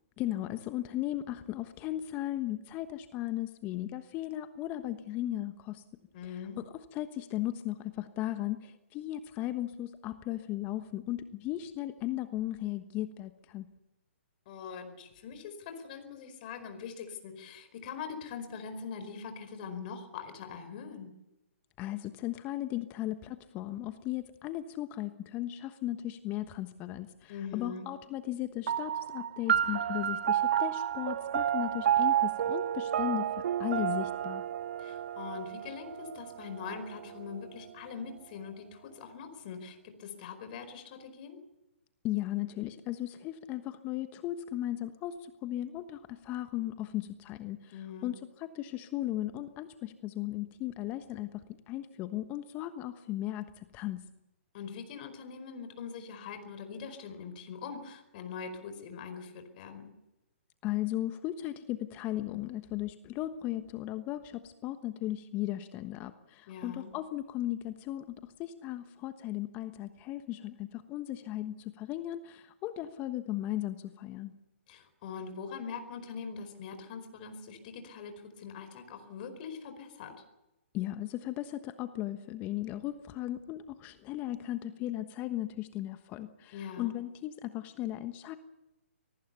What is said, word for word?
Genau, also Unternehmen achten auf Kennzahlen wie Zeitersparnis, weniger Fehler oder aber geringere Kosten. Mhm. Und oft zeigt sich der Nutzen auch einfach daran, wie jetzt reibungslos Abläufe laufen und wie schnell Änderungen reagiert werden kann. Und für mich ist Transparenz, muss ich sagen, am wichtigsten. Wie kann man die Transparenz in der Lieferkette dann noch weiter erhöhen? Also zentrale digitale Plattformen, auf die jetzt alle zugreifen können, schaffen natürlich mehr Transparenz. Aber auch Mhm. automatisierte Status-Updates und übersichtliche Dashboards machen natürlich Engpässe und Bestände für alle sichtbar. Und wie gelingt es, dass bei neuen Plattformen wirklich alle mitziehen und die Tools auch nutzen? Gibt es da bewährte Strategien? Ja, natürlich. Also es hilft einfach, neue Tools gemeinsam auszuprobieren und auch Erfahrungen offen zu teilen. Und so Mhm. praktische Schulungen und Ansprechpersonen im Team erleichtern einfach die Einführung und sorgen auch für mehr Akzeptanz. Und wie gehen Unternehmen mit Unsicherheiten oder Widerständen im Team um, wenn neue Tools eben eingeführt werden? Also frühzeitige Beteiligung, etwa durch Pilotprojekte oder Workshops, baut natürlich Widerstände ab. Und auch Ja. offene Kommunikation und auch sichtbare Vorteile im Alltag helfen schon einfach Unsicherheiten zu verringern und Erfolge gemeinsam zu feiern. Und woran merken Unternehmen, dass mehr Transparenz durch digitale Tools den Alltag auch wirklich verbessert? Ja, also verbesserte Abläufe, weniger Rückfragen und auch schneller erkannte Fehler zeigen natürlich den Erfolg. Und Ja. wenn Teams einfach schneller entscheiden,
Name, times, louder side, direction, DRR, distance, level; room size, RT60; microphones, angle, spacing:
voice 1, 0.2-5.8 6.3-6.4 6.9-13.6 21.8-34.4 42.0-54.0 60.6-74.3 80.7-88.4, left 14 dB, 25° left, 10 dB, 1.2 m, -36 dB
voice 2, 6.1-6.6 14.4-21.1 27.3-27.9 34.8-41.4 47.7-48.2 54.5-59.9 66.5-66.9 74.7-80.2 86.5-87.0, left 6 dB, 40° left, 8 dB, 4.8 m, -42 dB
sound 1, 28.7-37.5, right 10 dB, 60° right, 0.7 m, -31 dB
24.5 x 19.0 x 7.0 m, 0.96 s
hypercardioid pair, 135°, 7 cm